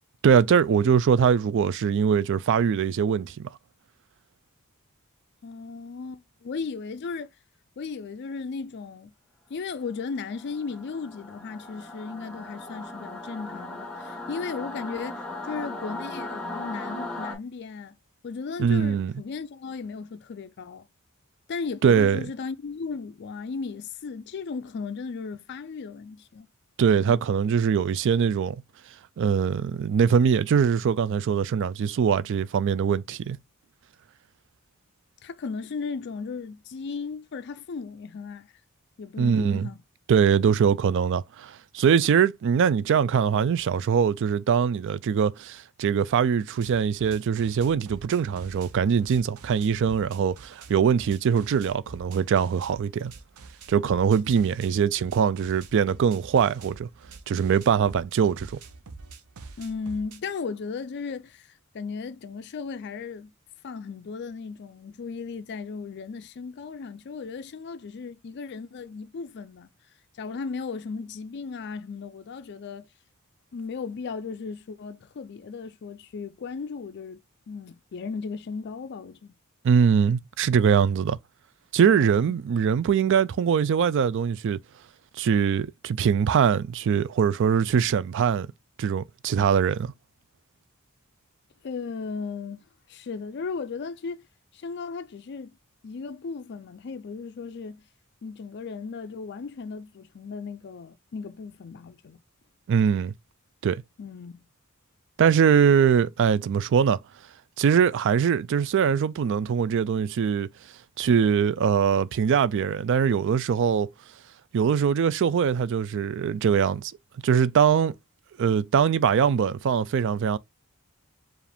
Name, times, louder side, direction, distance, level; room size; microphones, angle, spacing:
voice 1, 0.2-3.5 18.6-19.1 21.8-22.2 26.8-28.6 29.2-33.4 39.2-39.7 40.1-53.1 53.7-56.9 57.3-58.5 79.6-81.2 81.7-84.6 85.2-88.5 88.8-89.9 102.7-103.1 103.6-103.8 105.2-107.0 107.6-110.5 111.0-113.9 114.5-116.9 117.2-117.9 118.4-120.4, right 7 dB, 55° right, 0.3 m, -22 dB
voice 2, 5.4-7.3 7.8-9.1 9.5-17.9 18.2-20.9 21.5-26.5 35.2-38.5 39.0-39.8 59.6-63.3 63.6-69.7 70.1-72.9 73.5-77.2 77.5-79.3 82.0-82.4 91.6-94.2 94.5-95.6 95.8-97.8 98.2-102.2 104.0-104.4, left 5 dB, 50° left, 0.4 m, -36 dB
Singing / Musical instrument, 10.2-17.3, left 2 dB, 5° left, 1.1 m, -37 dB
sound 1, 46.6-60.2, right 4 dB, 75° right, 0.7 m, -47 dB
4.8 x 2.5 x 3.4 m
head